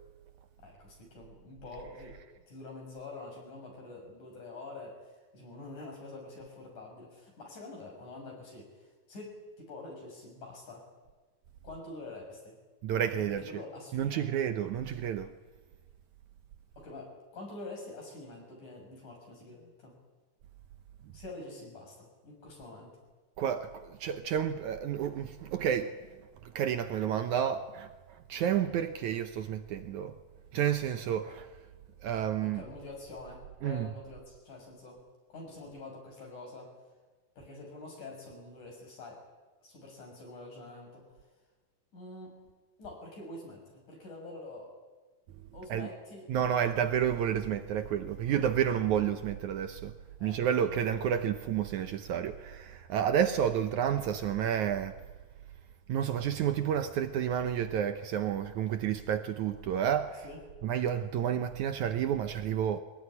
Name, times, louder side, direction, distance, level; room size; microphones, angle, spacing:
voice 1, 0.6-2.1 2.5-10.8 11.6-12.6 13.3-14.5 16.8-20.0 21.1-23.0 32.4-35.0 35.3-36.7 37.4-39.2 39.6-41.1 41.9-42.4 42.8-44.7 45.5-46.3 50.2-50.5 60.2-60.4, left 2 dB, 50° left, 7.7 m, -46 dB
voice 2, 12.8-13.4 13.9-15.3 23.4-26.0 26.4-27.9 28.3-30.2 30.5-31.5 32.0-32.6 33.6-33.9 45.7-45.9 46.3-49.9 50.2-55.0 55.9-60.2 60.6-62.8, right 9 dB, 75° right, 1.8 m, -30 dB
23.0 x 19.5 x 9.9 m
omnidirectional pair, 4.4 m